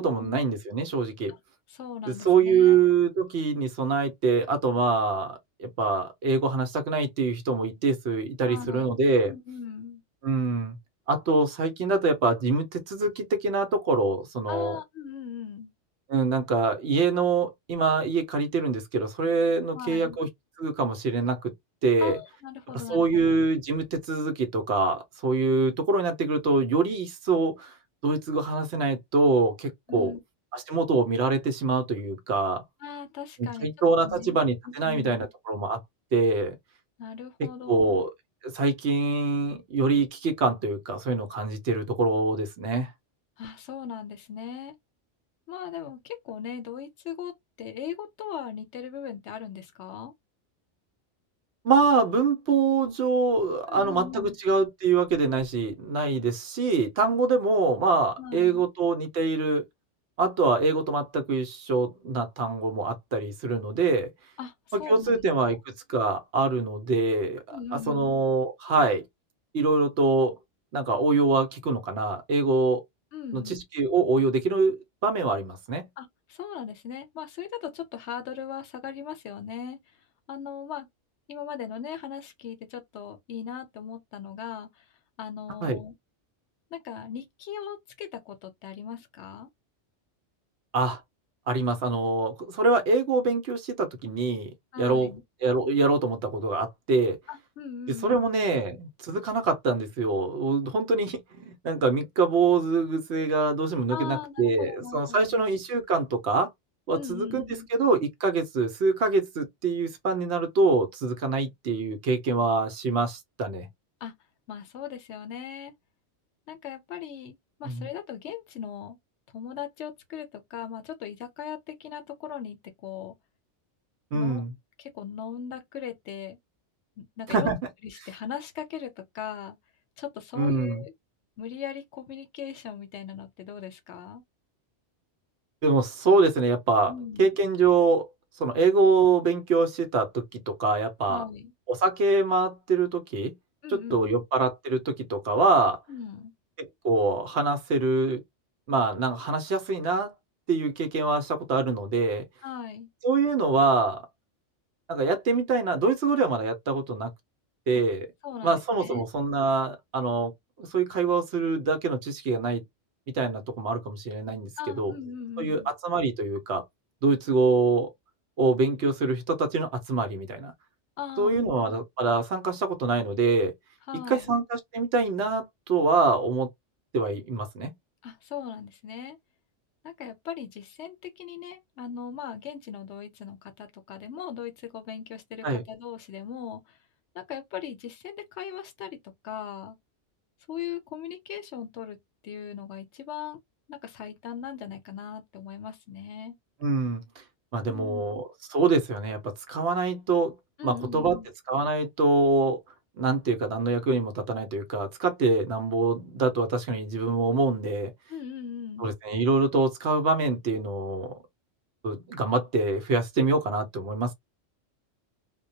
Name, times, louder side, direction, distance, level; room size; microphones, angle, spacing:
voice 1, 0.0-1.3 2.1-9.3 10.2-10.8 11.1-14.8 16.1-20.3 20.6-21.5 21.8-22.2 22.9-27.7 28.0-30.1 30.5-32.6 33.4-35.8 36.1-36.5 37.7-38.1 38.4-42.9 51.6-59.6 60.2-64.1 64.7-65.6 65.9-67.6 67.9-69.0 69.5-70.4 70.7-72.8 73.3-74.8 75.0-75.9 85.6-85.8 90.7-91.0 91.5-95.1 95.4-97.2 98.0-106.5 106.9-107.4 107.7-113.7 117.6-117.8 124.1-124.5 127.3-127.6 130.4-130.8 135.6-136.9 137.2-138.1 138.4-141.2 141.7-143.4 143.7-145.8 146.8-148.2 148.7-150.1 150.5-152.2 153.0-154.0 154.9-157.1 157.7-158.1 158.4-160.3 160.6-162.6 163.1-164.5 164.8-164.9 165.4-166.6 167.0-167.9 168.4-170.5 171.2-173.5 174.1-176.5 176.9-177.7 185.4-185.6 196.6-197.0 197.5-198.2 198.5-200.3 200.6-201.2 201.5-202.6 203.0-207.9 208.8-211.1 211.8-214.1, right 3 dB, 70° right, 0.9 m, -25 dB
voice 2, 1.7-2.8 8.5-9.0 9.2-10.0 14.5-15.7 19.7-20.2 22.0-23.2 29.9-30.2 32.8-33.7 34.0-34.4 34.8-35.3 37.0-38.0 43.4-44.7 45.5-47.3 47.6-50.1 53.7-54.4 58.2-58.6 64.4-65.2 67.5-68.2 73.1-73.6 76.0-79.8 80.3-80.9 81.3-84.7 85.2-85.9 86.7-89.5 94.7-95.2 97.3-98.3 103.9-105.4 106.9-107.7 114.0-114.1 114.5-115.7 116.5-119.0 119.3-123.1 124.1-124.4 124.8-126.4 127.0-127.5 127.8-129.6 130.0-130.9 131.4-134.2 136.9-137.3 141.1-141.5 143.6-144.2 145.9-146.3 152.4-152.9 157.7-157.8 158.2-159.0 164.6-165.7 171.0-171.5 173.9-174.3 178.0-179.2 179.8-186.6 187.1-189.0 189.2-189.8 190.5-192.0 192.2-193.4 193.7-196.3 197.7-198.1 200.6-201.3 208.1-208.9, left 8 dB, 75° left, 0.9 m, -38 dB
2.2 x 2.1 x 2.6 m
omnidirectional pair, 1.2 m